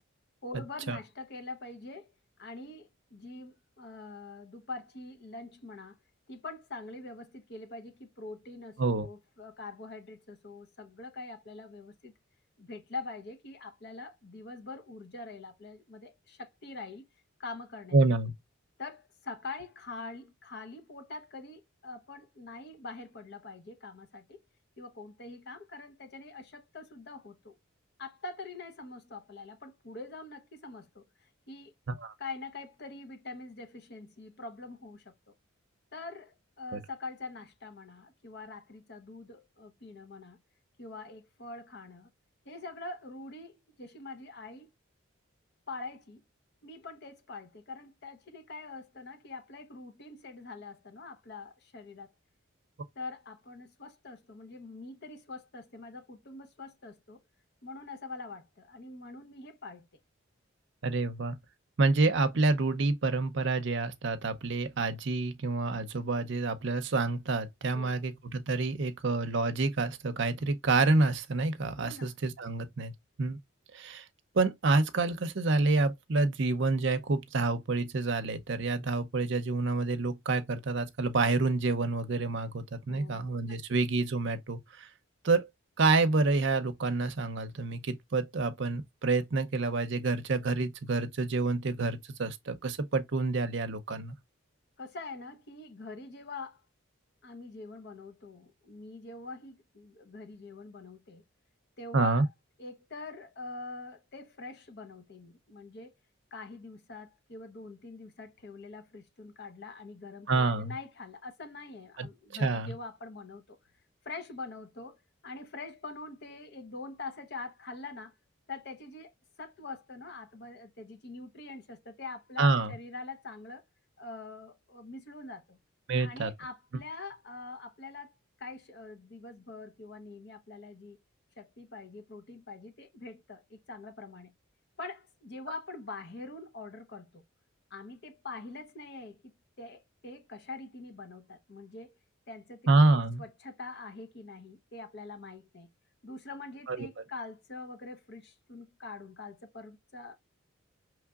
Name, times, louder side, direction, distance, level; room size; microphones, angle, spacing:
voice 1, 0.4-2.1 2.4-6.0 6.3-12.1 12.6-17.1 17.4-18.0 18.8-24.4 24.8-27.6 28.0-31.7 32.2-35.3 35.9-40.4 40.8-42.1 42.5-44.7 45.7-46.2 46.6-52.1 53.0-57.2 57.6-59.9 67.7-68.0 71.8-72.1 82.9-83.6 94.8-96.6 97.2-101.2 101.8-102.3 102.6-105.9 106.3-113.6 114.0-118.1 118.5-119.1 119.4-123.6 124.0-125.6 125.9-131.0 131.4-134.3 134.8-137.2 137.7-141.9 142.3-145.7 146.0-150.1, left 3 dB, 50° left, 0.8 m, -44 dB
voice 2, 17.9-18.3 32.0-32.1 36.7-36.8 60.8-61.4 61.8-72.9 73.2-73.4 73.7-74.0 74.3-84.9 85.2-85.5 85.8-94.2 101.9-102.2 110.3-110.7 112.0-112.1 112.4-112.7 122.4-122.7 125.9-126.3 142.7-143.2 146.7-146.9, right 3 dB, 55° right, 0.6 m, -28 dB
4.7 x 3.2 x 2.3 m
head